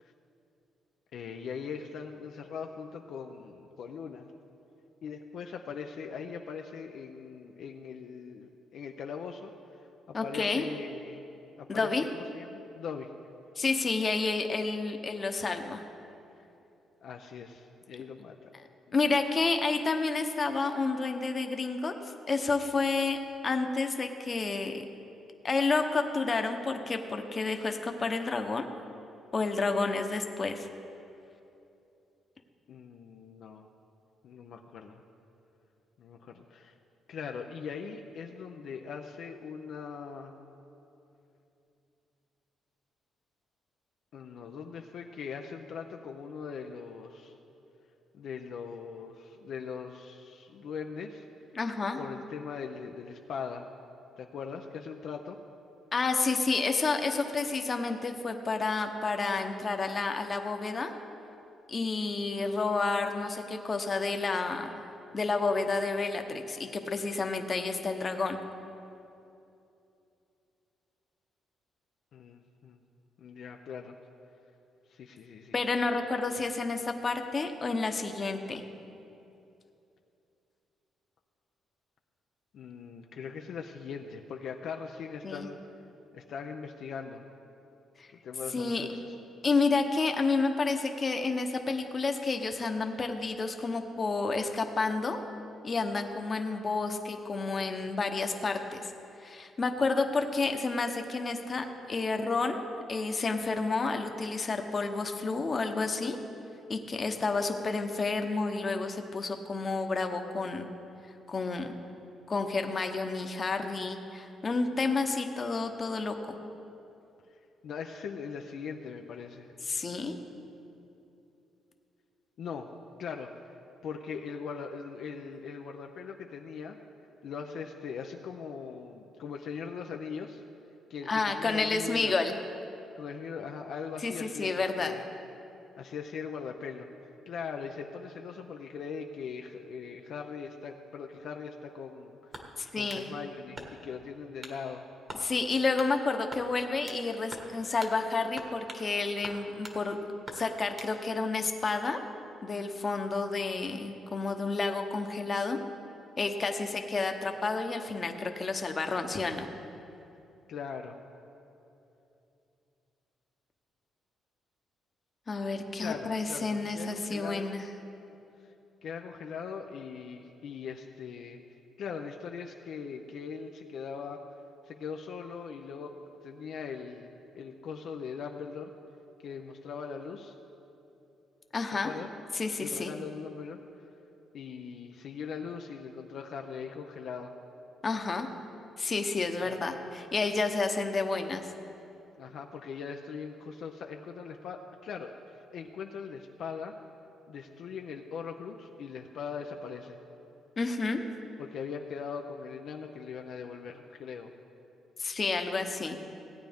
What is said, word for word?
Eh, y ahí están encerrados junto con, con Luna. Y después aparece, ahí aparece en, en el, en el calabozo, Ok. aparece, aparece, Dobby. ¿cómo se llama? Dobby. Sí, sí, y ahí él, él lo salva. Así es, y ahí lo mata. Mira que ahí también estaba un duende de Gringotts. Eso fue antes de que... Ahí lo capturaron, ¿por qué? Porque dejó escapar el dragón. ¿O el dragón es después? Mm, no, no me acuerdo, no me acuerdo. Claro, y ahí es donde hace una... No, ¿dónde fue que hace un trato con uno de los de los de los duendes por el Ajá. tema del, de la espada? ¿Te acuerdas? Que hace un trato. Ah, sí, sí, eso, eso precisamente fue para, para entrar a la, a la bóveda y robar no sé qué cosa de la, de la bóveda de Bellatrix y que precisamente ahí está el dragón. Ujú, ya, claro. Sí, sí, sí, sí. Pero no recuerdo si es en esta parte o en la siguiente. Mm, creo que esa es la siguiente, porque acá recién están, Sí. están investigando el tema de los Horcruxes. Sí, y mira que a mí me parece que en esa película es que ellos andan perdidos como por escapando y andan como en un bosque, como en varias partes. Me acuerdo porque se me hace que en esta eh, Ron eh, se enfermó al utilizar polvos flu o algo así y que estaba súper enfermo y luego se puso como bravo con, con, con Hermione y Harry. Un tema así todo, todo loco. No, esa es en, en la siguiente, me parece. Sí. No, claro, porque el guarda, el, el, el guardapelo que tenía lo hace este, así como, como el Señor de los Anillos, que, que Ah, con tenía el un número, Smigol. con el número, ajá, algo Sí, así sí, sí, hacía verdad. este, así hacía el guardapelo. Claro, y se pone celoso porque cree que eh, Harry está, perdón, que Harry está con, con Sí, Hermione y que lo tienen de lado. sí, y luego me acuerdo que vuelve y res- salva a Harry porque él, por sacar, creo que era una espada del fondo de, como de un lago congelado, él casi se queda atrapado y al final creo que lo salva Ron, ¿sí o no? Claro, A ver qué claro, otra claro, escena es queda así congelado, buena. queda congelado y, y este, claro, la historia es que, que él se quedaba, se quedó solo y luego tenía el, el coso de Dumbledore que mostraba la luz, ¿te acuerdas? Ajá, sí, sí, El regalo de sí. Dumbledore y siguió la luz y lo encontró a Harry ahí congelado. Ajá, sí, sí, es Claro, verdad. Y ahí ya se hacen de buenas. ajá, porque ya destruyen, justo sa- encuentran la espada, claro, encuentran la espada, destruyen el Horrocrux y la espada desaparece, Ujú, porque habían quedado con el enano que le iban a devolver, creo. sí, algo así.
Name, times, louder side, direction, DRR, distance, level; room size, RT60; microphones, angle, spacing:
voice 1, 1.1-4.3 5.0-9.5 10.2-11.3 11.6-13.1 17.0-18.5 18.9-19.4 32.7-33.7 34.2-35.0 36.0-36.7 37.1-40.4 44.1-47.3 48.1-51.3 52.0-53.7 54.2-55.4 72.1-72.8 73.2-73.9 74.9-75.6 82.5-85.6 86.1-87.2 88.2-89.1 117.6-119.5 122.4-122.7 123.0-123.5 123.8-126.8 127.2-130.4 130.9-132.1 133.0-135.0 135.8-136.9 137.3-142.4 142.7-144.9 160.5-160.9 165.8-167.5 168.8-171.4 171.8-174.2 174.6-178.7 179.2-180.4 181.8-182.1 182.6-183.6 184.3-187.3 189.4-189.7 192.2-196.7 197.3-200.0 201.4-204.3, left 6 dB, 70° left, 3 dB, 0.5 m, -40 dB
voice 2, 10.1-10.6 11.7-12.0 13.6-15.8 18.9-21.9 22.3-23.2 23.4-24.8 25.4-28.6 29.3-30.7 51.5-52.0 55.9-60.9 61.7-64.7 65.1-68.4 75.5-78.6 85.2-85.5 88.0-88.1 88.5-88.9 89.4-95.2 95.6-98.9 99.2-102.6 102.9-106.2 106.7-110.7 111.3-111.7 112.3-116.4 119.6-120.1 131.1-132.4 134.0-134.9 142.6-143.1 145.2-150.0 150.3-152.0 152.4-155.6 156.2-159.5 165.3-167.6 181.5-181.9 182.3-182.9 187.8-188.3 188.8-191.5 200.6-201.0 205.0-206.0, left 3 dB, 35° left, 5 dB, 0.9 m, -30 dB
sound 1, 142.3-143.1 143.5-144.0 144.4-144.6 145.1-145.3 145.8-145.9 146.3-147.0 147.3-147.5 147.8-148.0 148.4-148.9 149.2-149.8 150.2-150.9, right 1 dB, 30° right, 1.5 m, -44 dB
17.0 x 8.9 x 3.6 m, 2.8 s
cardioid pair, 90°, 0 cm